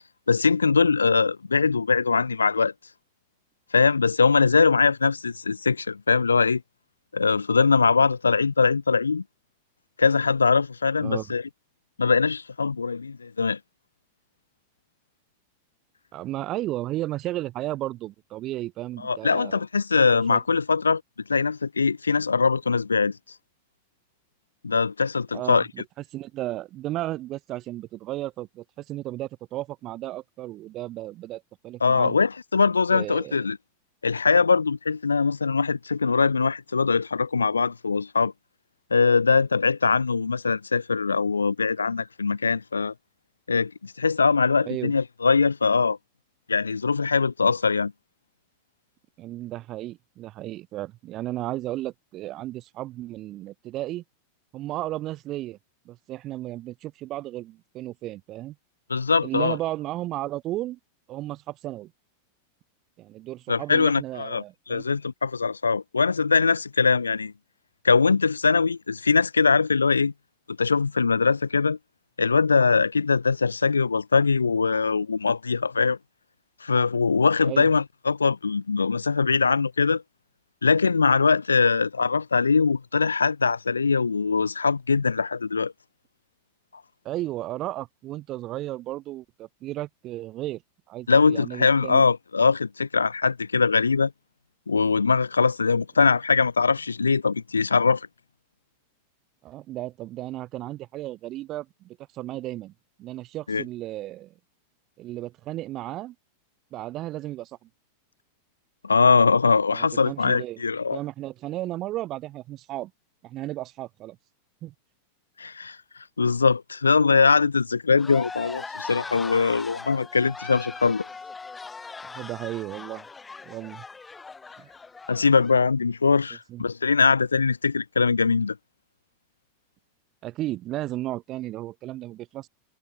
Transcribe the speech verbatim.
بس يمكن دول آآ بعدوا بعدوا عني مع الوقت، فاهم؟ بس هم لا زالوا معايا في نفس الس الsection فاهم؟ اللي هو إيه، آآ فضلنا مع بعض طالعين، طالعين، طالعين، كذا حد أعرفه فعلًا، بس آه. إيه، ما بقيناش صحاب قريبين زي زمان. ما ايوه، هي مشاغل الحياه برضو طبيعي، فاهم؟ آه، لأ وأنت بتلاقي بتحس مع مشاكل. كل فترة بتلاقي نفسك إيه، في ناس قرّبت وناس بعدت، ده بتحصل اه، تلقائي كده. بتحس ان انت دماغك بس عشان بتتغير، فبتحس ان انت بدات تتوافق مع ده اكتر، وده ب... بدات تختلف آه، معاه. وهي تحس برضه زي ما أنت قُلت اه. ال الحياة برضه بتحس إنها مثلًا واحد ساكن قريب من واحد فبدأوا يتحركوا مع بعض فبقوا أصحاب، آآ ده أنت بعدت عنه مثلًا سافر أو بعد عنك في المكان ف آآ تحس آه مع الوقت ايوه، الدنيا بتتغيّر فآه، يعني ظروف الحياة بتتأثّر يعني. ده حقيقي، ده حقيقي فعلا. يعني انا عايز اقول لك، عندي صحاب من ابتدائي، هم اقرب ناس ليا، بس احنا ما بنشوفش بعض غير فين وفين، فاهم؟ بالضبط اللي انا آه. بقعد معاهم على طول هم اصحاب ثانوي، يعني دول طب صحابي حلو اللي إنّك احنا، آه، لا فاهم؟ زلت محافظ على أصحابك، وأنا صدّقني نفس الكلام، يعني كوّنت في ثانوي في ناس كده عارف اللي هو إيه، كنت أشوفهم في المدرسة كده، الواد ده أكيد ده ده سرسجي وبلطجي و ومقضّيها فاهم، ف واخد ايوه، دايمًا خطوة ب بمسافة بعيدة عنّه كده، لكن مع الوقت آه، اتعرّفت عليه وطلع حد عسلية وأصحاب جدًا لحد دلوقتي. ايوه، ارائك وانت صغير برضو تفكيرك غير، عايز أ- لو أنت يعني أحيانًا كان. آه، واخد فكرة عن حد كده غريبة و ودماغك خلاص مقتنعة بحاجة ما تعرفش ليه، طَب أنتِ إيش عرّفك؟ اه، ده طب ده انا كان عندي حاجه غريبه بتحصل معايا دايما، ان انا الشخص إيه؟ اللي, اللي بتخانق معاه بعدها لازم يبقى صاحبي. آه، آه، ما وحصلت تفهمش معايا ليه، كتير آه. فاهم؟ احنا اتخانقنا مره، بعدها احنا إحنا اصحاب، احنا هنبقى اصحاب خلاص. بالضبط، يالّا هي قعدة الذكريات دي ما بتعوّضش بصراحة و ومهما اتكلمت فيها مش هتخلّص. ده حقيقي والله. يلا. هاسيبك بقى عندي مشوار، بس بس لينا قعدة تاني نفتكر الكلام الجميل ده. اكيد لازم نقعد تاني، ده هو الكلام ده ما بيخلص.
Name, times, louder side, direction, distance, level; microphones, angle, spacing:
voice 1, 0.3-2.7 3.7-6.6 7.1-9.2 10.0-11.4 12.0-13.6 19.0-21.0 21.3-23.1 24.6-25.7 31.8-33.6 34.0-38.3 38.9-42.9 43.5-46.0 46.5-47.9 58.9-59.6 63.5-67.3 67.8-70.1 70.6-71.8 72.2-76.0 76.6-80.0 80.6-85.7 91.1-94.1 94.7-98.1 103.5-103.6 108.8-111.0 115.4-115.8 116.2-121.1 125.1-128.6, left 5 dB, 75° left, 0.4 m, -22 dB
voice 2, 11.0-11.4 16.1-19.6 20.1-20.4 25.3-25.8 26.1-32.2 32.9-33.4 44.6-44.9 49.2-54.0 54.5-55.6 55.9-58.6 59.2-60.8 61.1-61.9 63.0-64.8 77.4-77.7 87.0-90.6 90.9-92.0 99.4-102.7 103.0-104.3 105.0-106.1 106.7-107.7 109.7-110.6 110.9-112.9 113.2-114.2 114.6-114.7 122.0-123.1 123.5-123.8 124.6-124.7 126.5-126.6 130.2-132.5, right 15 dB, 35° right, 5.7 m, -34 dB
sound 1, 118.0-125.5, left 4 dB, 15° left, 6.9 m, -40 dB
figure-of-eight pair, 90°, 0 cm